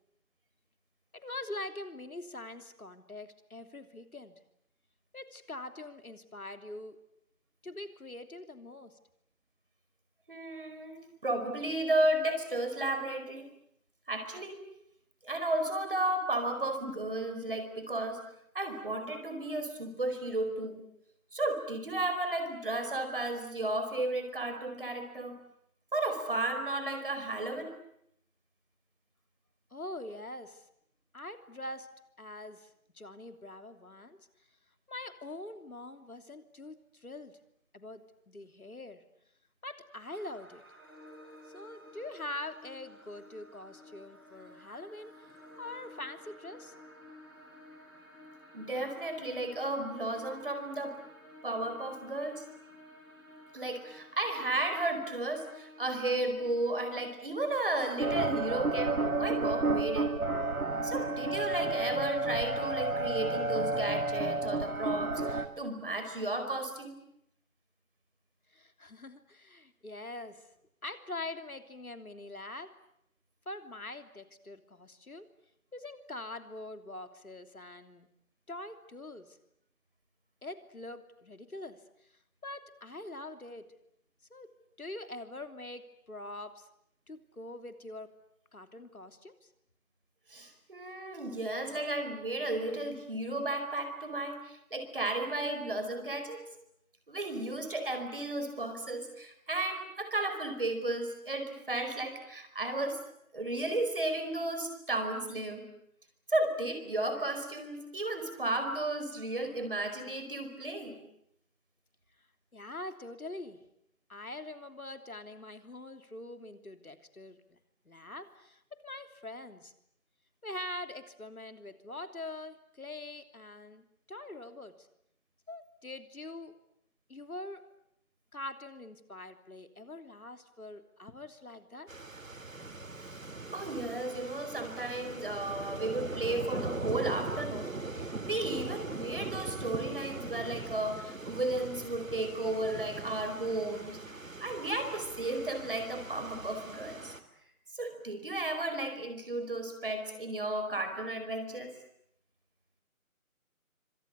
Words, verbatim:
It was like a mini science contest every weekend. Which cartoon inspired you to be creative the most? Hmm, probably the Dexter's Laboratory. Actually, and also the Powerpuff Girls, like because I wanted to be a superhero too. So, did you ever like dress up as your favorite cartoon character for a fun or like a Halloween? Oh, yes. I dressed as Johnny Bravo once. My own mom wasn't too thrilled about the hair, but I loved it. So, do you have a go to costume for Halloween or fancy dress? Definitely, like a blossom from the Powerpuff Girls. Like I had her dress, a hair bow, and like even a little hero cap. My mom made it. So did you like ever try to like creating those gadgets or the props to match your costume? Yes, I tried making a mini lab for my Dexter costume using cardboard boxes and toy tools. It looked ridiculous, but I loved it. So, do you ever make props to go with your cartoon costumes? Hmm, yes, like I made a little hero backpack to my like carry my blossom gadgets. We used to empty those boxes and a colorful papers. It felt like I was really saving those town slave. So did your costumes even spark those real imaginative play? Yeah, totally. I remember turning my whole room into Dexter lab with my friends. We had experiment with water, clay, and toy robots. So, did you your cartoon inspired play ever last for hours like that? Oh yes, you know sometimes uh, we would play for the whole afternoon. We even made those storylines where like uh, villains would take over like our homes, and we had to save them like the Powerpuff Girls. So did you ever like include those pets in your cartoon adventures?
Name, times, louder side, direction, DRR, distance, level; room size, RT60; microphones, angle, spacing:
voice 1, 1.1-4.3 5.1-7.0 7.6-8.9 29.7-30.6 31.1-31.9 32.2-32.7 32.9-34.2 34.9-37.3 37.7-39.0 39.6-40.6 41.5-45.1 45.6-46.7 68.5-70.4 70.8-72.7 73.4-75.3 75.7-78.1 78.5-79.4 80.4-81.8 82.4-83.7 84.3-84.5 84.8-85.8 86.1-86.7 87.1-88.1 88.5-89.5 112.5-113.6 114.1-117.6 117.8-119.7 120.4-124.7 125.5-126.5 127.1-127.6 128.3-131.9, left 2 dB, 85° left, 8 dB, 3.2 m, -44 dB
voice 2, 10.3-13.5 14.1-14.6 15.2-18.2 18.5-20.8 21.3-25.4 25.9-27.8 48.5-51.0 51.4-52.4 53.5-60.1 60.8-67.0 90.3-96.4 97.1-103.0 103.3-105.6 106.3-111.0 133.5-144.0 144.4-147.1 147.7-151.8, right 2 dB, 40° right, 7 dB, 4.8 m, -34 dB
sound 1, 39.9-57.0, left 1 dB, 15° right, 6.9 m, -54 dB
sound 2, 58.0-65.5, right 2 dB, 85° right, 3.1 m, -31 dB
sound 3, 131.9-147.2, right 3 dB, 65° right, 3.2 m, -41 dB
27.5 x 25.5 x 8.3 m, 0.75 s
figure-of-eight pair, 175°, 42 cm